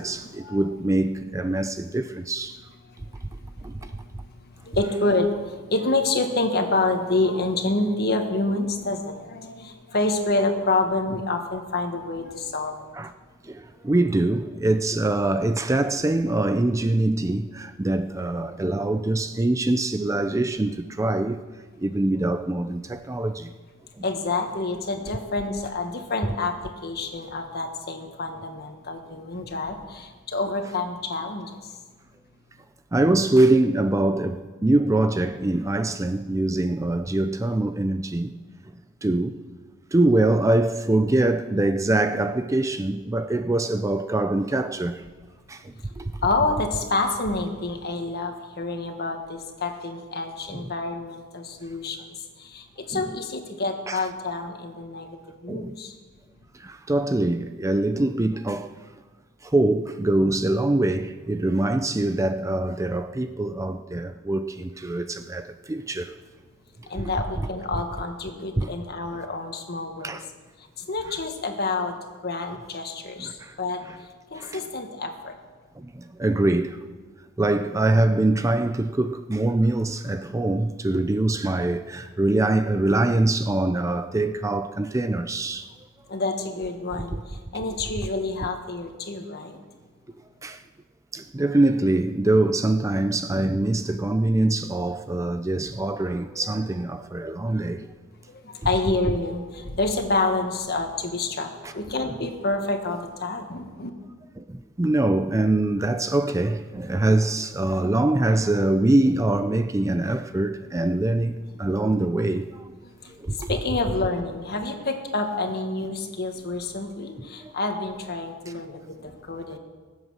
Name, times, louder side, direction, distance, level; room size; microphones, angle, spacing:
voice 1, 0.0-2.6 3.6-3.9 12.9-13.1 13.4-21.4 21.8-23.5 24.0-24.1 32.9-38.3 39.0-39.4 39.9-45.0 45.5-46.1 50.5-50.7 52.9-53.0 53.9-54.0 55.5-55.8 56.5-58.7 59.4-66.1 66.9-67.1 68.6-68.7 70.0-70.3 73.2-73.6 73.9-74.0 74.3-74.6 75.8-76.8 77.4-85.7 86.9-87.2 87.5-87.6 90.4-90.6 91.1-97.9 101.6-101.7 102.1-102.2 104.4-112.7 113.1-113.5 117.4-117.5 118.5-118.6, right 2 dB, 15° right, 0.4 m, -24 dB
voice 2, 3.7-4.2 4.6-12.9 24.0-31.7 46.2-52.0 52.4-55.9 66.9-70.2 70.9-71.9 72.2-73.8 74.3-75.3 86.1-89.6 98.3-103.9 113.3-119.6, left 2 dB, 50° left, 1.7 m, -28 dB
23.0 x 8.1 x 6.5 m
head